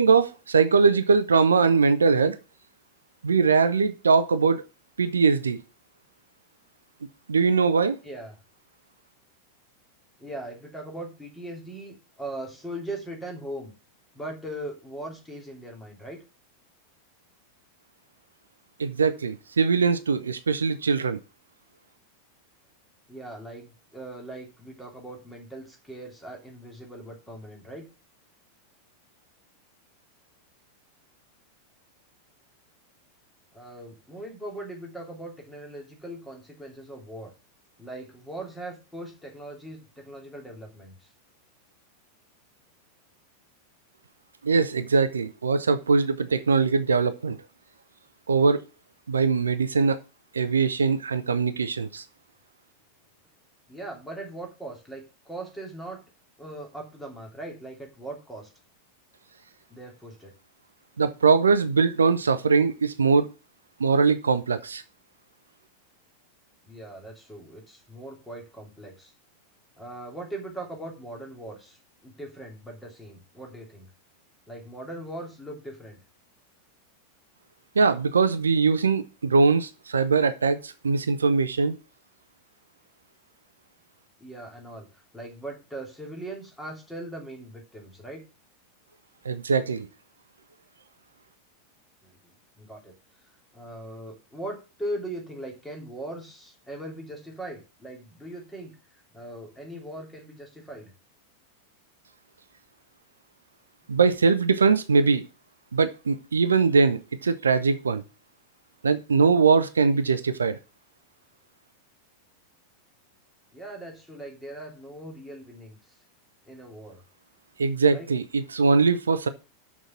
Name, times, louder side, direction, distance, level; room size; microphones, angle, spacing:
voice 1, 0.0-2.4 3.2-4.6 5.0-5.6 7.3-8.0 18.8-21.2 44.4-47.4 48.3-48.6 49.1-50.0 50.3-52.0 61.0-63.3 63.8-64.8 77.7-81.8 89.2-89.9 103.9-105.2 105.7-108.0 108.8-110.6 117.6-119.3, right 4 dB, 70° right, 0.6 m, -21 dB
voice 2, 8.0-8.3 10.2-13.7 14.1-16.2 23.1-27.9 33.5-37.3 37.8-41.1 53.7-56.0 56.4-58.5 59.7-60.3 66.6-69.1 69.8-73.9 74.5-76.0 84.2-88.2 92.0-92.9 93.5-98.7 99.1-100.9 109.9-110.0 113.5-115.8 116.5-117.0 117.9-118.1, right 1 dB, 5° left, 2.9 m, -40 dB
6.4 x 6.1 x 7.1 m
figure-of-eight pair, 90°, 0 cm